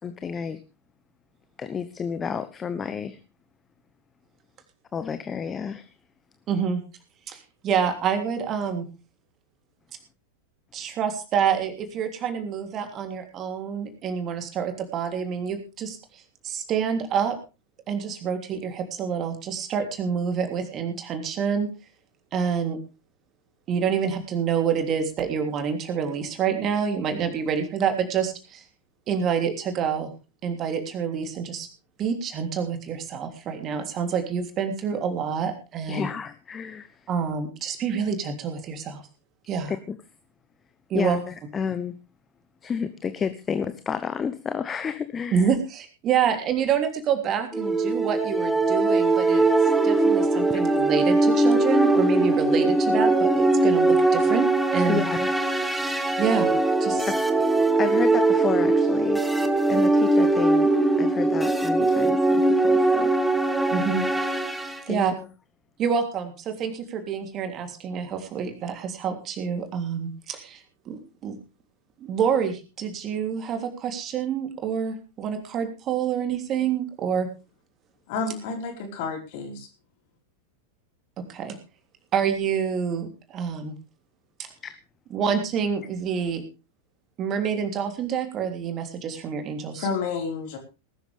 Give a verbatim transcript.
something I that needs to move out from my pelvic area. Mm-hmm. Yeah, I would um, trust that if you're trying to move that on your own and you want to start with the body, I mean, you just stand up and just rotate your hips a little. Just start to move it with intention, and you don't even have to know what it is that you're wanting to release right now. You might not be ready for that, but just invite it to go, invite it to release, and just be gentle with yourself right now. It sounds like you've been through a lot, and yeah. um, just be really gentle with yourself. Yeah. Thanks. You're yeah. welcome. Um, the kids thing was spot on. So yeah. And you don't have to go back and do what you were doing, but it's definitely something related to children, or maybe related to that, but it's going to look different. And yeah, yeah just I've heard that before, actually. And the teacher thing, I've heard that many times from people. So. Mm-hmm. Yeah. You're welcome. So thank you for being here and asking. I hopefully that has helped you. Um, Lori, did you have a question or want a card pull or anything? Or um, I'd like a card, please. Okay. Are you um, wanting the mermaid and dolphin deck or the messages from your angels? From my angel.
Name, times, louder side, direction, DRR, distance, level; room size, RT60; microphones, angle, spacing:
voice 1, 0.0-0.6 1.6-3.2 4.9-5.9 35.9-37.0 39.7-40.0 40.9-41.9 42.6-45.5 50.5-50.6 54.9-55.4 57.1-57.2 57.8-59.2 59.7-60.7 61.0-63.1 64.9-65.3 84.6-84.8, left 6 dB, 20° left, 12 dB, 1.0 m, -31 dB
voice 2, 6.5-6.8 7.3-7.4 7.6-8.9 10.7-16.0 16.4-17.4 17.9-21.7 22.3-22.8 23.7-28.6 29.1-30.1 30.4-31.7 32.0-36.1 37.1-39.0 39.5-39.7 40.9-41.2 45.3-49.5 49.8-55.0 56.2-56.5 56.8-57.1 63.7-64.0 64.9-65.1 65.8-71.3 72.0-77.3 81.2-81.6 82.1-83.7 85.1-86.4 87.2-89.9, right 7 dB, 30° right, 5 dB, 3.2 m, -27 dB
sound 1, 47.5-64.8, right 2 dB, ahead, 1.8 m, -21 dB
voice 3, 78.1-79.7 89.8-90.6, left 4 dB, 50° left, 3 dB, 4.8 m, -30 dB
19.5 x 12.5 x 3.5 m, 0.32 s
figure-of-eight pair, 90°, 0 cm